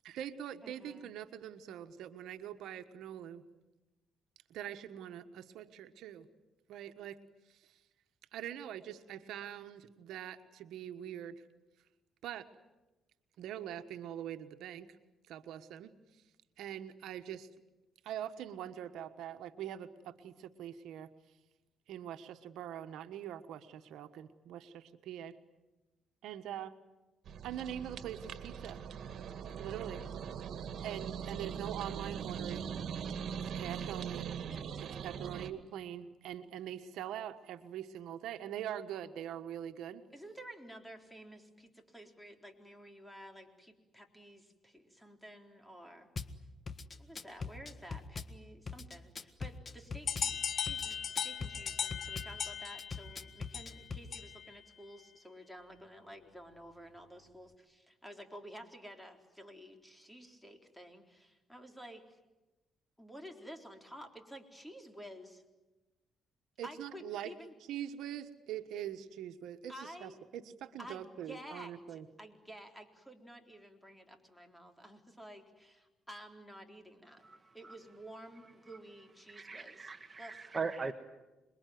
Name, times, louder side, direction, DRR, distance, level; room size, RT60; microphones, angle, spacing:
voice 1, 0.0-3.4 4.5-6.3 6.7-7.2 7.5-7.8 8.3-11.4 12.2-12.5 13.4-15.0 15.3-15.9 16.6-17.5 18.0-21.1 21.9-25.4 26.2-26.7 27.4-28.8 29.6-30.0 30.8-32.7 33.5-34.3 34.8-40.0 66.6-67.3 67.7-72.1, right 10 dB, 85° right, 8 dB, 1.4 m, -43 dB
voice 2, 0.6-1.1 34.5-34.6 40.1-46.1 47.0-62.2 63.0-65.4 66.6-67.5 69.7-77.2 77.5-79.9 80.2-80.5, equal, 5° left, 5 dB, 3.9 m, -52 dB
sound 1, 27.3-35.5, right 7 dB, 65° right, 2.2 m, -41 dB
Drum kit / Bass drum, 46.2-46.3 46.7-48.3 48.7-50.3 50.7-52.3 52.8-54.1, left 4 dB, 35° left, 1.6 m, -42 dB
sound 2, 50.1-54.6, left 8 dB, 55° left, 1.2 m, -38 dB
voice 3, 77.2-77.8 78.7-78.8 79.3-80.9, right 4 dB, 30° right, 6 dB, 1.5 m, -40 dB
27.0 x 22.5 x 9.4 m, 1.1 s
cardioid pair, 90°, 0 cm